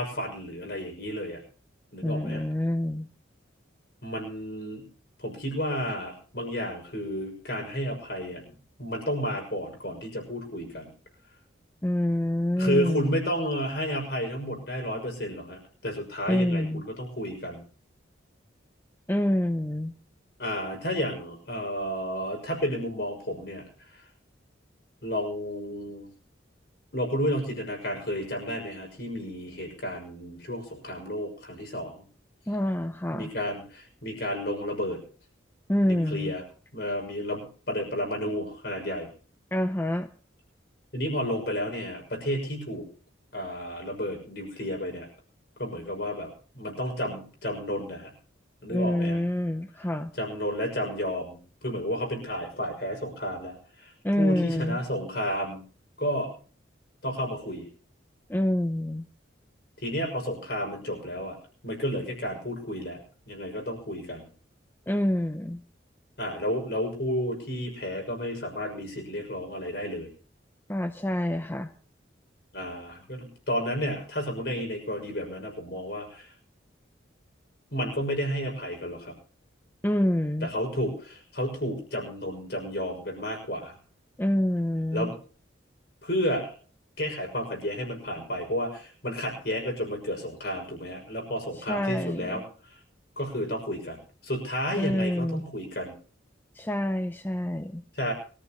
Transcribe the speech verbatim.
ฟันหรืออะไรอย่างนี้เลยอ่ะนึกออกไหมมันผมคิดว่าบางอย่างคือการให้อภัยอ่ะมันต้องมาก่อนก่อนที่จะพูดคุยกันคือคุณไม่ต้องให้อภัยทั้งหมดได้ร้อยเปอร์เซ็นต์หรอกนะแต่สุดท้ายยังไงคุณก็ต้องคุยกันอืมอ่าถ้าอย่างเอ่อถ้าเป็นในมุมมองผมเนี่ยลองลองคุณด้วยลองจินตนาการเคยจำได้ไหมฮะที่มีเหตุการณ์ช่วงสงครามโลกครั้งที่สองอ่าค่ะมีการมีการลงระเบิดนิวเคลียร์มีระเบิดปรมาณูขนาดใหญ่อ่าฮะทีนี้พอลงไปแล้วเนี่ยประเทศที่ถูกอ่าระเบิดนิวเคลียร์ไปเนี่ยก็เหมือนกับว่าแบบมันต้องจำจำนนนะฮะนึกออกไหมค่ะจำนนและจำยอมเพื่อเหมือนว่าเขาเป็นฝ่ายฝ่ายแพ้สงครามแล้วผู้ที่ชนะสงครามก็ต้องเข้ามาคุยทีเนี้ยพอสงครามมันจบแล้วอ่ะมันก็เหลือแค่การพูดคุยแหละยังไงก็ต้องคุยกันอืมอ่าแล้วแล้วผู้ที่แพ้ก็ไม่สามารถมีสิทธิ์เรียกร้องอะไรได้เลยอ่าใช่ค่ะอ่าตอนนั้นเนี่ยถ้าสมมติในในกรณีแบบนั้นนะผมมองว่ามันก็ไม่ได้ให้อภัยกันหรอกครับอืมแต่เขาถูกเขาถูกจำนนจำยอมกันมากกว่าอืมแล้วเพื่อแก้ไขความขัดแย้งให้มันผ่านไปเพราะว่ามันขัดแย้งกันจนมันเกิดสงครามถูกไหมฮะแล้วพอสงครามสิ้นสุดแล้วก็คือต้องคุยกันสุดท้ายยังไงก็ต้องคุยกันใช่ใช่ใช่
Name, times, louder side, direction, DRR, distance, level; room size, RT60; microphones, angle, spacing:
voice 1, 0.0-1.4 1.9-2.4 4.0-4.8 5.2-10.9 12.6-17.6 20.4-23.7 25.0-26.1 26.9-32.0 33.1-35.0 35.8-36.4 36.7-39.1 40.9-42.9 43.3-45.1 45.6-48.1 48.6-49.2 50.2-51.4 51.6-53.9 54.2-55.6 56.0-56.3 57.0-57.7 59.8-61.4 61.6-63.0 63.3-64.3 66.2-70.1 72.5-76.3 77.7-79.1 80.4-83.8 84.9-85.2 86.0-86.5 87.0-92.4 93.2-95.9 97.9-98.1, equal, 55° left, 2 dB, 6.1 m, -32 dB
voice 2, 2.0-3.1 11.8-13.2 16.3-16.8 19.1-19.9 32.5-33.3 35.7-36.3 39.5-40.1 48.7-50.1 54.0-54.8 58.3-59.1 64.9-65.6 70.7-71.7 79.8-80.5 84.2-85.1 91.6-92.4 94.8-95.5 96.5-97.8, left 1 dB, 10° left, 8 dB, 0.6 m, -27 dB
24.0 x 14.0 x 3.1 m, 0.40 s
head